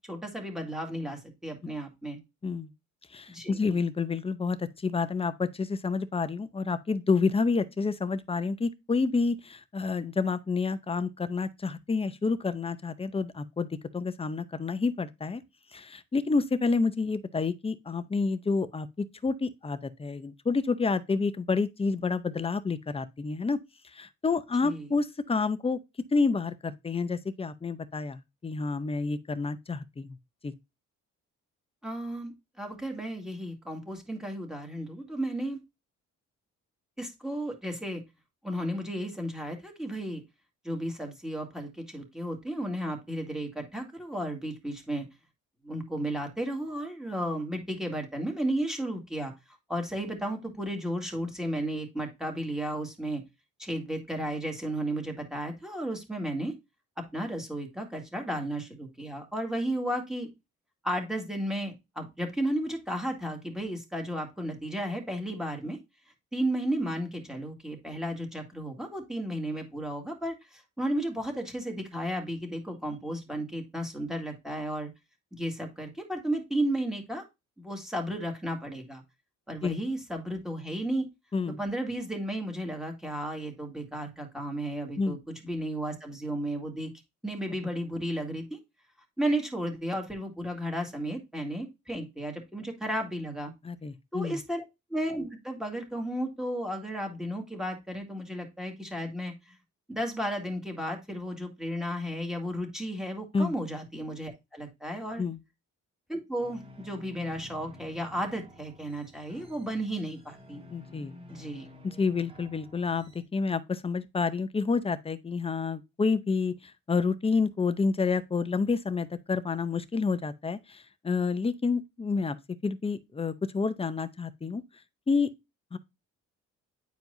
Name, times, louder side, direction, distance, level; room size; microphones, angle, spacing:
voice 1, 0.1-2.2 3.3-3.6 24.6-24.9 31.8-35.6 37.0-38.0 38.4-40.2 40.6-45.1 45.6-49.3 49.7-53.2 53.6-56.5 57.1-60.3 60.8-65.8 66.3-74.9 75.3-77.2 77.6-79.0 79.5-81.1 81.6-85.2 85.4-86.9 87.2-88.6 89.2-93.5 94.1-94.6 94.9-99.6 99.9-105.3 106.1-110.6 111.3-111.7, right 1 dB, ahead, 2.0 m, -33 dB
voice 2, 3.1-13.7 13.9-15.4 15.7-23.6 23.9-25.8 26.1-30.2 30.4-30.5 79.6-79.8 81.3-81.6 85.0-85.2 93.6-94.4 103.3-103.5 105.2-105.4 110.7-111.1 111.8-122.4 122.6-124.6 125.1-125.3 125.7-125.8, left 4 dB, 20° left, 0.7 m, -29 dB
sound 1, 106.4-113.2, left 1 dB, 20° right, 1.9 m, -51 dB
9.2 x 4.6 x 2.7 m
cardioid pair, 90°, 30 cm